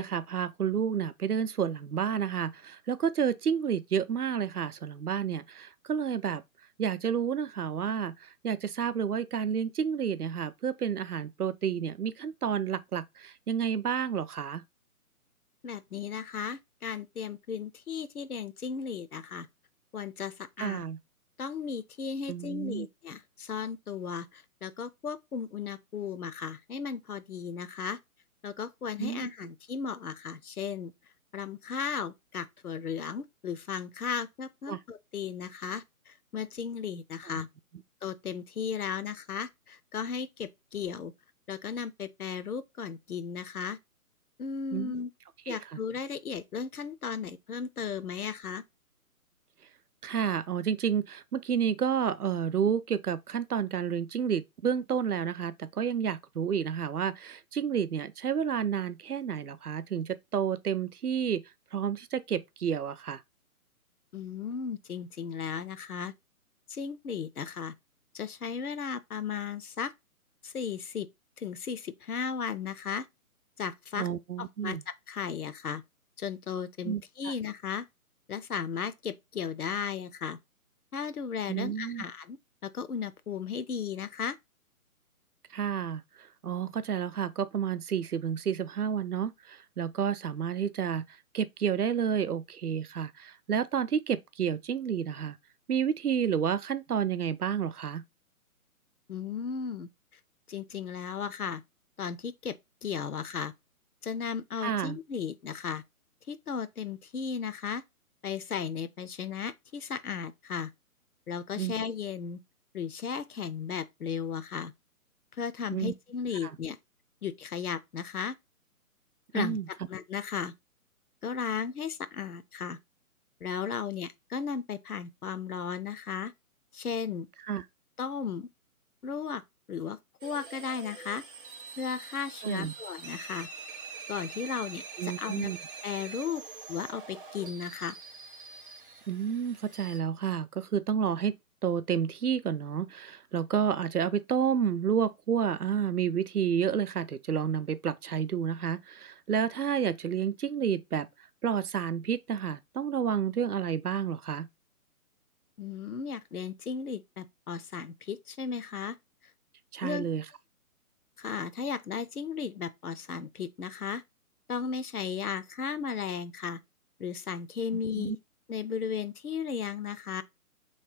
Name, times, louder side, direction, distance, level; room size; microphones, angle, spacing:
voice 1, 0.0-6.4 6.8-14.6 20.6-21.0 22.3-22.9 29.0-29.3 34.7-34.8 44.7-44.9 45.5-45.8 50.0-61.4 61.7-63.2 74.0-74.8 76.8-77.3 81.5-82.0 85.5-86.0 86.4-91.1 91.3-95.4 95.7-98.0 104.6-105.0 111.6-111.7 115.7-115.9 116.4-116.5 119.3-119.7 127.5-127.6 132.4-132.7 135.0-135.6 139.1-141.4 141.6-151.1 151.4-154.5 159.7-160.2 168.0-168.2, right 8 dB, 80° right, 0.6 m, -30 dB
voice 2, 15.6-19.5 19.9-20.8 21.4-28.0 28.4-30.9 31.3-37.5 38.0-41.1 41.5-43.8 44.4-45.1 45.5-48.6 64.1-66.1 66.7-67.7 68.1-69.9 70.4-71.1 71.4-73.1 73.6-74.1 74.4-74.8 75.1-75.8 76.2-77.8 78.3-80.4 80.9-82.4 82.6-84.4 99.1-99.9 100.5-101.6 102.0-102.5 102.8-103.5 104.0-105.8 106.3-107.8 108.2-110.7 111.3-112.4 112.7-114.7 115.4-116.8 117.2-118.3 119.3-119.6 119.9-120.5 121.2-122.8 123.4-126.3 126.7-127.3 128.0-128.5 129.0-129.4 129.7-131.2 131.8-133.5 134.1-135.5 135.8-136.4 136.7-138.0 155.6-159.0 159.8-160.1 161.2-164.0 164.5-166.6 167.0-168.2 168.5-170.2, left 6 dB, 75° left, 0.7 m, -35 dB
sound 1, 130.2-140.0, right 5 dB, 35° right, 0.6 m, -45 dB
3.3 x 3.2 x 4.2 m
figure-of-eight pair, 140°, 44 cm